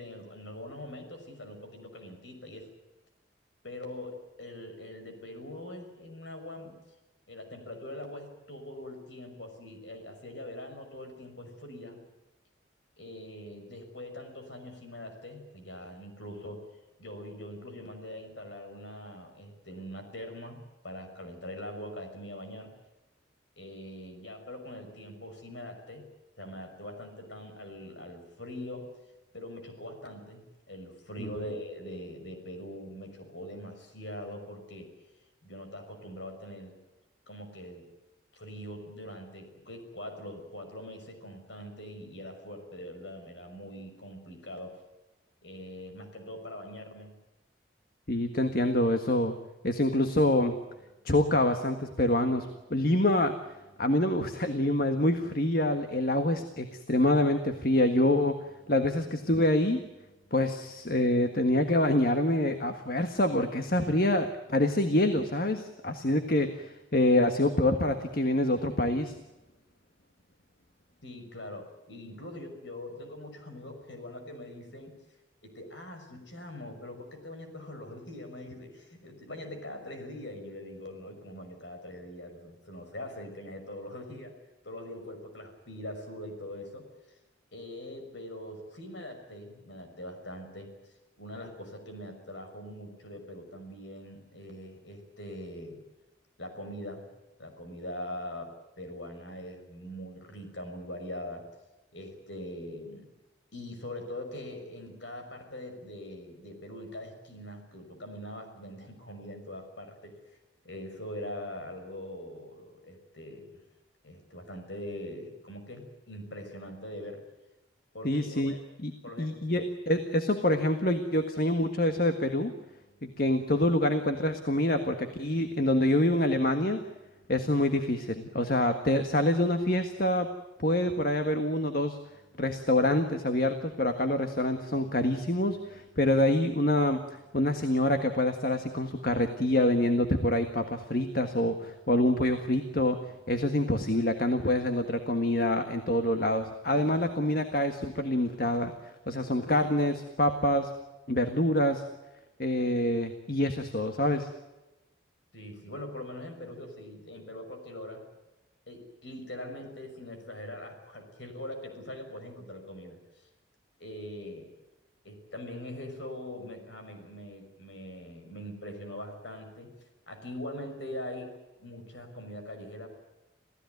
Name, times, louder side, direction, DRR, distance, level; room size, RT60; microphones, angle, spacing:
voice 1, 0.0-2.7 3.6-6.7 7.3-12.0 13.0-16.6 17.0-22.7 23.6-26.1 26.4-28.9 29.3-34.9 35.4-36.7 37.3-37.8 38.3-44.8 45.4-47.1 71.0-74.9 75.4-84.3 84.6-86.8 87.5-95.8 96.4-97.1 97.4-101.4 101.9-103.1 103.5-110.2 110.6-113.6 114.0-117.2 117.9-118.6 119.0-119.6 155.3-158.1 158.7-163.3 163.8-164.5 165.0-169.7 170.1-171.3 171.6-172.9, left 1 dB, 70° left, 5 dB, 6.1 m, -42 dB
voice 2, 48.1-49.3 49.6-50.6 51.0-53.3 53.8-58.4 58.7-59.8 60.3-69.1 118.0-118.5 118.8-118.9 119.2-122.5 123.0-126.8 127.3-130.3 130.6-132.0 132.4-137.0 137.3-143.0 143.3-148.7 149.1-150.7 151.1-151.8 152.4-154.3, left 1 dB, 50° left, 7 dB, 1.6 m, -26 dB
28.0 x 16.5 x 9.4 m, 1.0 s
head